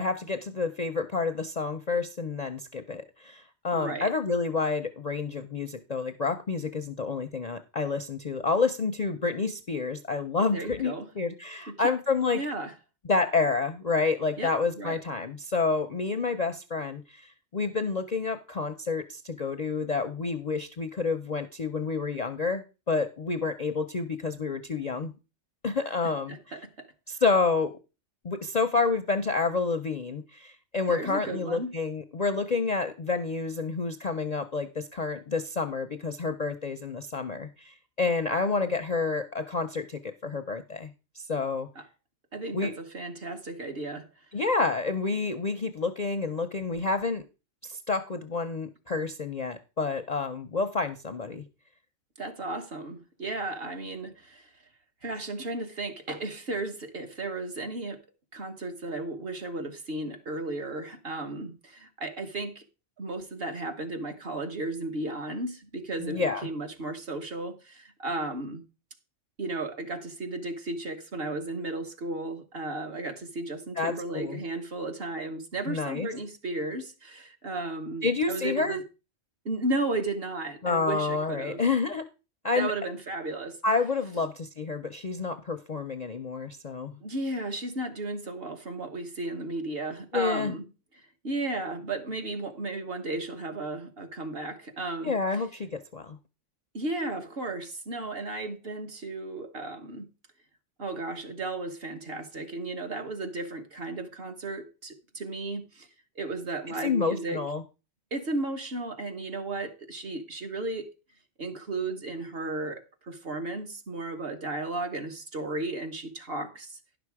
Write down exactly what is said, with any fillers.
I have to get to the favorite part of the song first and then skip it. Um, I Right. have a really wide range of music though, like, rock music isn't the only thing I I listen to. I'll listen to Britney Spears, I love There you Britney go. Spears. I'm from, like, Yeah. that era, right? Like, that Yep, was my right. time. So, me and my best friend, we've been looking up concerts to go to that we wished we could've went to when we were younger, but we weren't able to because we were too young. Um, so w so far we've been to Avril Lavigne, and we're There's a good currently one. looking we're looking at venues and who's coming up, like, this current this summer because her birthday's in the summer, and I wanna get her a concert ticket for her birthday. So, Uh, I think that's we a fantastic idea. Yeah, and we we keep looking and looking, we haven't stuck with one person yet, but, um, we'll find somebody. That's awesome. Yeah, I mean, gosh, I'm trying to think I if there's if there was any concerts that I w wish I would've seen earlier, um, I I think most of that happened in my college years and beyond because it Yeah. became much more social. Um, you know, I got to see the Dixie Chicks when I was in middle school, uh, I got to see Justin That's Timberlake a cool. handful of times, never saw Nice. Britney Spears. Um, Did you I was see able to her? N no, I did not. Oh, I wish I alright. could've. That I'm would've been fabulous. I would've loved to see her, but she's not performing anymore, so Yeah, she's not doing so well from what we see in the media. Yeah. Um, yeah, but maybe one maybe one day she'll have a a comeback. Um Yeah, I hope she gets well. Yeah, of course. No, and I've been to, um oh gosh, Adele was fantastic, and, you know, that was a different kind of concert t to me. It was that It's live music. emotional. It's emotional, and you know what? She she really includes in her performance more of a dialogue and a story, and she talks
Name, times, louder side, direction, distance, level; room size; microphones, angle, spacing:
voice 1, 0.0-12.4 13.1-25.1 25.6-26.6 27.1-27.7 28.2-40.9 41.1-41.7 42.5-42.7 44.3-47.2 47.6-51.4 66.0-66.5 73.8-74.4 75.7-76.1 78.0-78.8 80.6-82.1 82.4-82.7 83.6-87.0 90.1-90.6 95.0-96.2 106.8-107.6, left 4 dB, 45° left, 0.5 m, -29 dB
voice 2, 3.7-4.1 10.5-11.1 11.7-11.8 12.3-12.7 14.4-15.0 26.3-26.9 30.9-31.7 41.7-41.8 42.3-44.1 52.2-54.5 55.0-58.0 58.3-62.6 63.0-68.6 69.4-78.8 79.4-81.6 82.5-83.6 87.0-90.7 91.2-95.2 96.7-100.1 100.8-105.9 106.1-107.4 108.1-110.9 111.4-116.8, right 2 dB, 50° right, 1.4 m, -34 dB
10.5 x 6.0 x 4.7 m
omnidirectional pair, 1.3 m